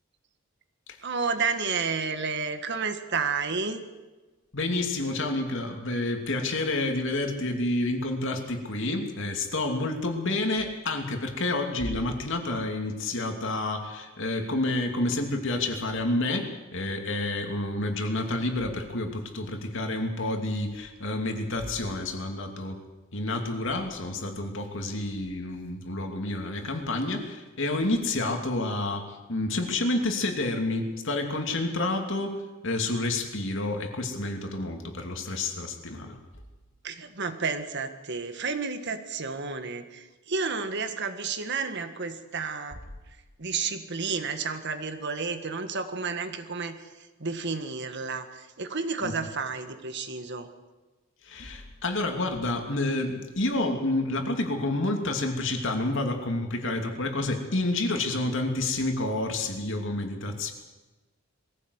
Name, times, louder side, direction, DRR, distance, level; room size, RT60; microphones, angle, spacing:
voice 1, 1.0-3.8 36.8-42.8 43.4-50.5, right 4 dB, 60° right, 8 dB, 1.7 m, -31 dB
voice 2, 4.5-22.8 23.1-36.2 49.0-49.1 51.2-60.5, left 2 dB, 65° left, 4 dB, 2.8 m, -29 dB
22.0 x 16.0 x 8.1 m, 1.2 s
head